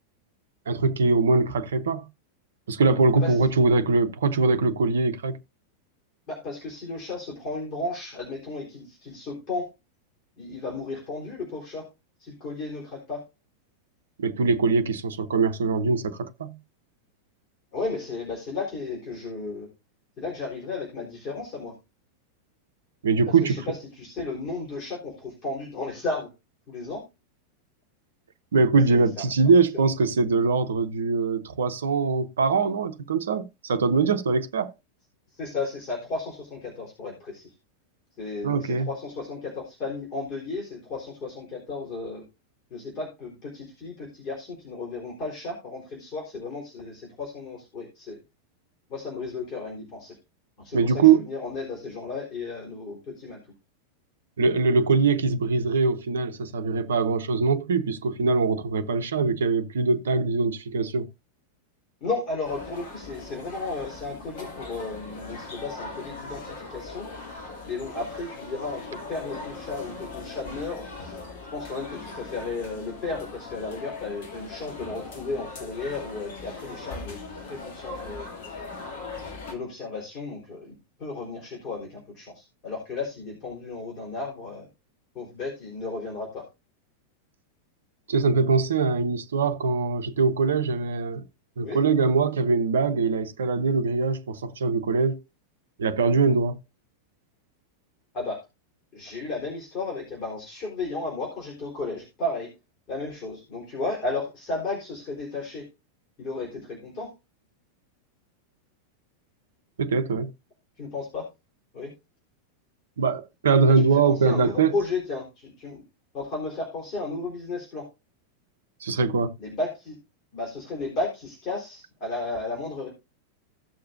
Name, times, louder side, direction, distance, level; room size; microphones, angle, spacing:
voice 1, 0.7-2.1 2.7-5.4 14.2-16.6 23.0-23.6 28.5-34.7 38.4-38.9 50.7-51.2 54.4-61.1 88.1-91.2 91.6-95.2 95.8-96.6 109.8-110.3 113.0-114.7 118.8-119.3, right 4 dB, 65° right, 0.7 m, -22 dB
voice 2, 3.1-3.5 6.3-9.7 10.4-11.9 12.2-13.2 17.7-19.7 20.2-21.7 23.3-26.3 26.7-27.0 28.9-29.2 29.7-29.9 35.3-37.5 38.2-42.2 42.7-48.2 48.9-50.2 50.6-53.4 62.0-67.1 67.6-71.2 71.5-77.2 77.5-78.3 79.5-84.7 85.1-86.5 91.6-91.8 98.1-98.4 98.9-102.5 102.9-105.7 106.2-107.1 110.8-111.2 111.7-111.9 113.8-115.8 116.1-117.9 119.4-120.0 120.3-122.9, left 3 dB, 35° left, 3.8 m, -34 dB
sound 1, 62.4-79.5, left 3 dB, 50° left, 2.7 m, -40 dB
16.0 x 6.6 x 2.6 m
figure-of-eight pair, 90°, 0 cm